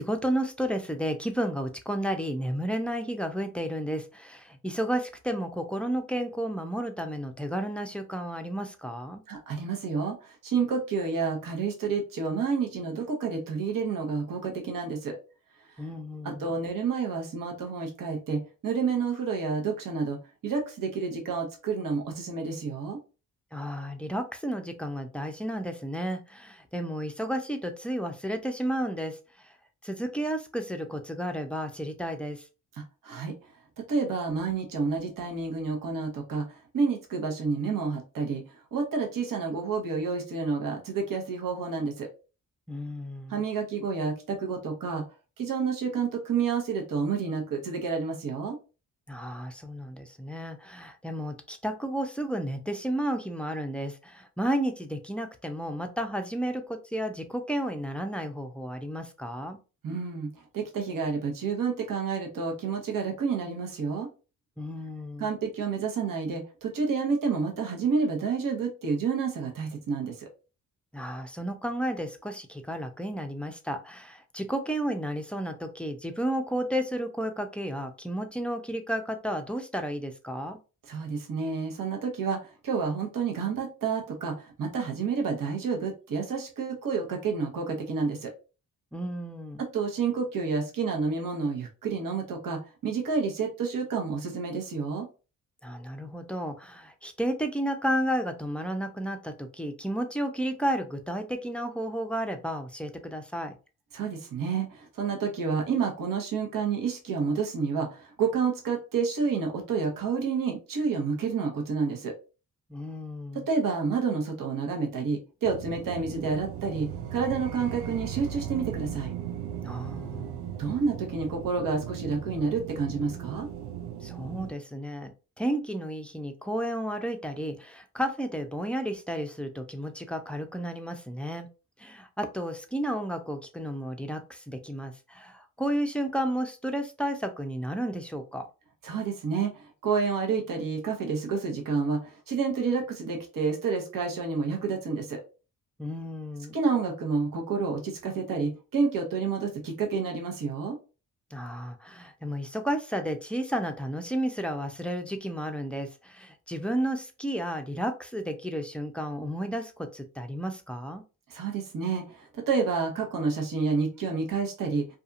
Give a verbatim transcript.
仕事のストレスで気分が落ち込んだり眠れない日が増えているんです。忙しくても心の健康を守るための手軽な習慣はありますか？あありますよ。深呼吸や軽いストレッチを毎日のどこかで取り入れるのが効果的なんです。うんうんうん。あと、寝る前はスマートフォンを控えて、ぬるめのお風呂や読書など、リラックスできる時間を作るのもおすすめですよ。ああ、リラックスの時間が大事なんですね。でも忙しいとつい忘れてしまうんです。続けやすくするコツがあれば知りたいです。あはい。例えば、毎日同じタイミングに行うとか、目につく場所にメモを貼ったり、終わったら小さなご褒美を用意するのが続きやすい方法なんです。うーん。歯磨き後や帰宅後とか、既存の習慣と組み合わせると無理なく続けられますよ。ああ、そうなんですね。でも帰宅後すぐ寝てしまう日もあるんです。毎日できなくても、また始めるコツや自己嫌悪にならない方法はありますか？うん、できた日があれば十分って考えると気持ちが楽になりますよ。うーん。完璧を目指さないで、途中でやめてもまた始めれば大丈夫っていう柔軟さが大切なんです。ああ、その考えで少し気が楽になりました。自己嫌悪になりそうな時、自分を肯定する声かけや気持ちの切り替え方はどうしたらいいですか？そうですね。そんな時は、今日は本当に頑張ったとか、また始めれば大丈夫って優しく声をかけるのが効果的なんです。うーん。あと、深呼吸や好きな飲み物をゆっくり飲むとか、短いリセット習慣もおすすめですよ。あ、なるほど。否定的な考えが止まらなくなった時、気持ちを切り替える具体的な方法があれば教えてください。そうですね。そんな時は、今この瞬間に意識を戻すには、五感を使って周囲の音や香りに注意を向けるのがコツなんです。うーん。例えば、窓の外を眺めたり、手を冷たい水で洗ったり、体の感覚に集中してみてください。ああ、どんな時に心が少し楽になるって感じますか？そうですね。天気のいい日に公園を歩いたり、カフェでぼんやりしたりすると気持ちが軽くなりますね。あと、好きな音楽を聴くのもリラックスできます。こういう瞬間もストレス対策になるんでしょうか？そうですね。公園を歩いたり、カフェで過ごす時間は、自然とリラックスできて、ストレス解消にも役立つんです。うーん。好きな音楽も心を落ち着かせたり、元気を取り戻すきっかけになりますよ。ああ、でも忙しさで小さな楽しみすら忘れる時期もあるんです。自分の好きやリラックスできる瞬間を思い出すコツってありますか？そうですね。例えば、過去の写真や日記を見返したり、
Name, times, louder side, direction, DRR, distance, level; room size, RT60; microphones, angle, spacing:
voice 1, 0.0-9.2 15.8-16.4 23.5-29.2 29.4-29.5 29.8-32.4 42.7-43.4 49.1-59.6 64.6-65.3 70.9-80.6 88.9-89.6 95.6-103.6 112.7-113.5 119.6-120.4 124.0-125.1 125.4-131.5 131.8-138.5 145.8-146.6 151.3-161.0, equal, 5° left, 6 dB, 0.5 m, -32 dB
voice 2, 9.3-15.2 16.2-20.2 20.4-23.0 32.8-33.3 33.8-36.5 36.7-38.5 38.7-42.1 43.3-45.0 45.4-48.6 59.8-60.3 60.5-64.1 65.2-70.3 80.9-88.3 89.6-95.1 103.9-112.1 113.3-119.1 120.6-123.5 138.8-145.2 146.5-150.8 161.3-164.9, right 5 dB, 55° right, 2 dB, 1.0 m, -29 dB
sound 1, 115.4-124.5, right 9 dB, 75° right, 0.5 m, -37 dB
2.6 x 2.4 x 2.5 m, 0.32 s
supercardioid pair, 50°, 39 cm